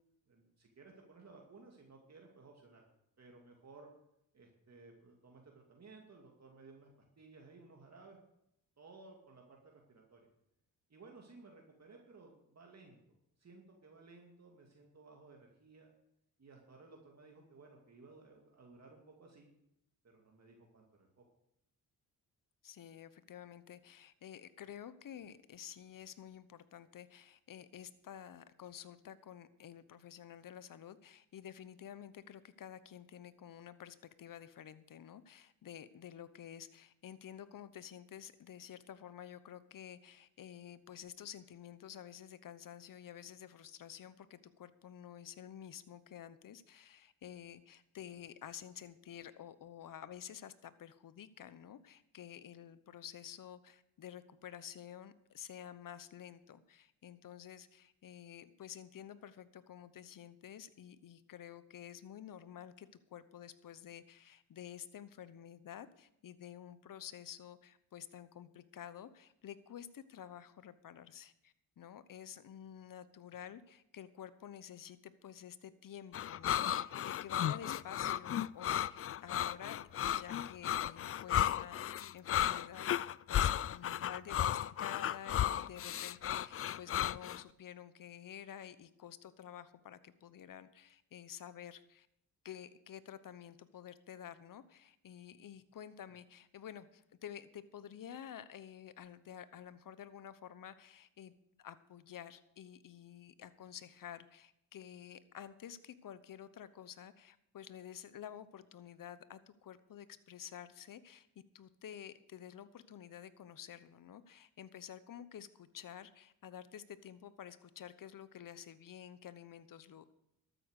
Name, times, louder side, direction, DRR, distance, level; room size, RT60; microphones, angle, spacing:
voice 1, 0.3-2.9 3.2-3.9 4.3-6.9 7.2-8.2 8.8-10.3 10.9-13.0 13.4-15.9 16.4-19.5 20.0-21.2, right 3 dB, 45° right, 0 dB, 2.4 m, -58 dB
voice 2, 22.6-92.1 92.4-101.3 101.6-120.1, left 10 dB, 55° left, 15 dB, 1.0 m, -51 dB
sound 1, 76.1-87.4, left 11 dB, 40° left, 0.4 m, -34 dB
12.5 x 9.1 x 6.6 m, 0.80 s
cardioid pair, 70°, 38 cm